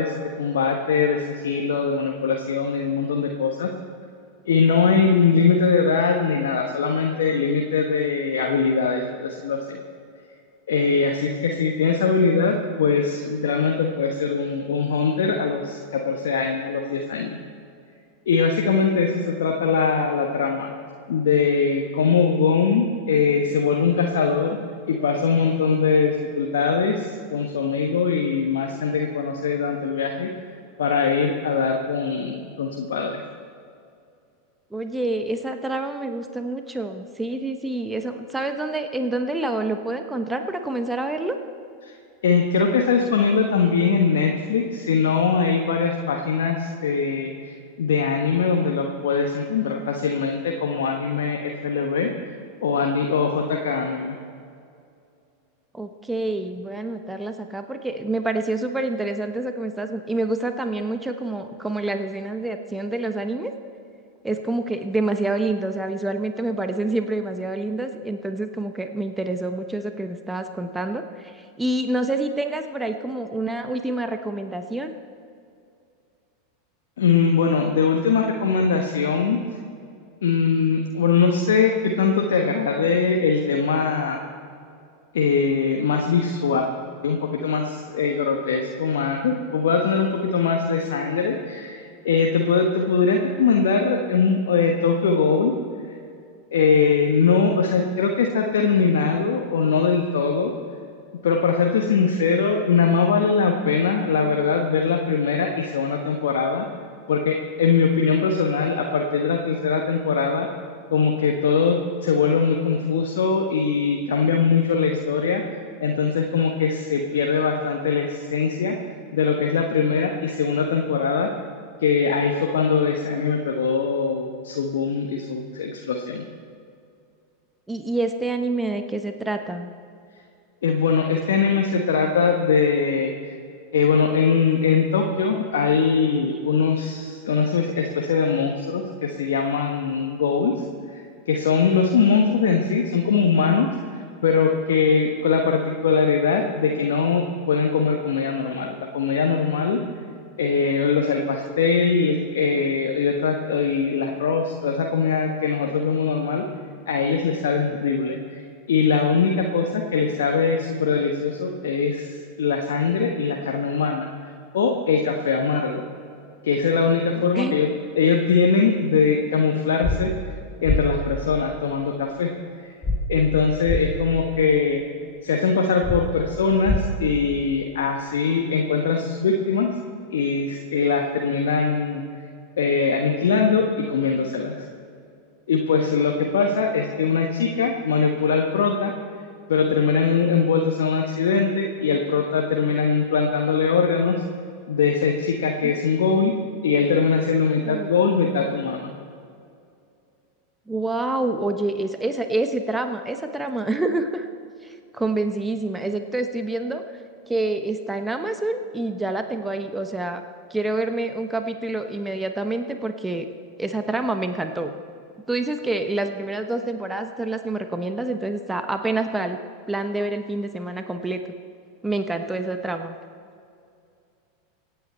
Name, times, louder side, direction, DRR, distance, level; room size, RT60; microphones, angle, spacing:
voice 1, 0.0-3.7 4.5-9.8 10.7-17.4 18.3-20.7 21.1-24.6 24.9-30.3 30.8-33.1 41.8-41.9 42.2-52.1 52.6-54.2 77.0-79.4 80.2-84.2 85.1-86.6 87.0-95.5 96.5-100.5 101.2-106.7 107.1-110.5 110.9-115.4 115.8-118.8 119.1-121.3 121.8-126.2 130.6-133.4 133.7-140.5 140.9-141.0 141.3-149.8 150.4-156.4 156.9-158.4 158.7-165.8 166.4-167.7 167.9-170.1 170.6-172.3 172.6-172.7 173.1-174.8 175.2-179.7 180.1-182.0 182.6-184.6 185.5-188.9 189.5-194.2 194.7-196.3 196.6-198.9, left 5 dB, 70° left, 2 dB, 1.2 m, -21 dB
voice 2, 34.7-41.4 55.7-63.5 64.2-74.9 127.7-129.7 167.2-167.6 195.6-195.7 197.6-197.9 200.7-204.3 204.6-206.8 207.3-210.2 210.5-213.3 213.6-214.7 215.3-219.4 219.7-221.2 221.8-222.9, right 2 dB, 10° right, 6 dB, 1.1 m, -27 dB
sound 1, 169.8-170.0 170.7-170.8 172.8-173.0 173.7-173.8 175.8-176.0 176.6-176.8, left 3 dB, 25° left, 2.3 m, -22 dB
25.0 x 9.3 x 4.4 m, 2.4 s
figure-of-eight pair, 85°, 0 cm